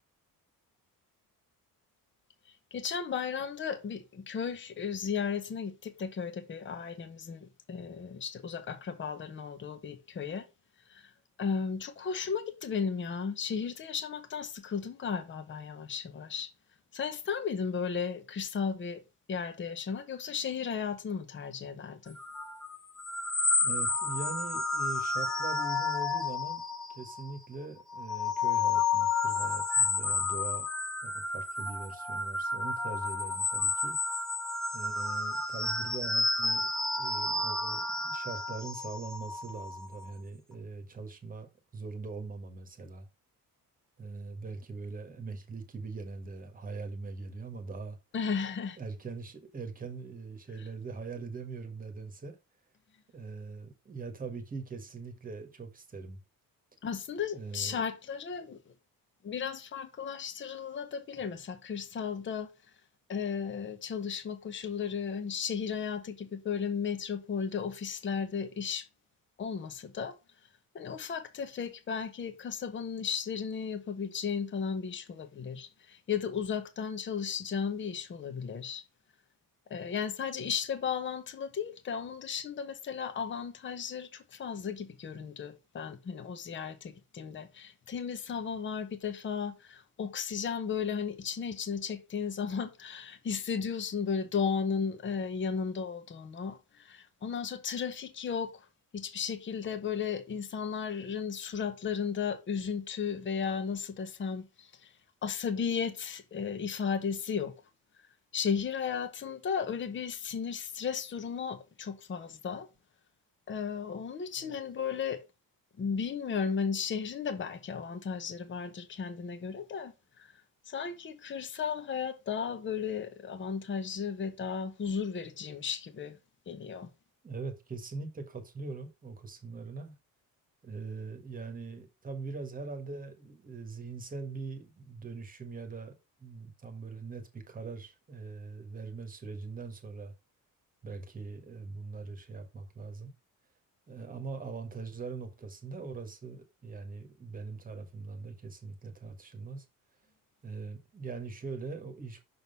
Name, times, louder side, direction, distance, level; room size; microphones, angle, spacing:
voice 1, 2.7-10.5 10.9-11.1 11.4-16.5 16.9-19.0 19.3-22.2 48.1-48.8 56.8-58.7 59.2-62.5 63.1-68.9 69.4-70.2 70.7-78.8 79.7-98.5 98.9-104.9 105.2-107.5 108.3-112.7 113.5-115.2 115.8-120.3 120.7-126.2 126.5-126.9, left 6 dB, 30° left, 0.9 m, -35 dB
sound 1, 22.2-27.4 27.8-40.1, left 3 dB, ahead, 0.5 m, -31 dB
voice 2, 23.6-26.6 26.9-30.7 31.0-34.0 34.7-36.7 37.0-43.1 44.0-48.0 48.8-52.4 53.1-56.2 57.3-57.8 61.2-61.3 114.4-114.6 127.2-129.9 130.6-135.9 136.2-140.1 140.8-143.1 143.9-149.7 150.4-152.2, right 4 dB, 25° right, 1.3 m, -42 dB
6.1 x 3.8 x 5.4 m
cardioid pair, 145°, 36 cm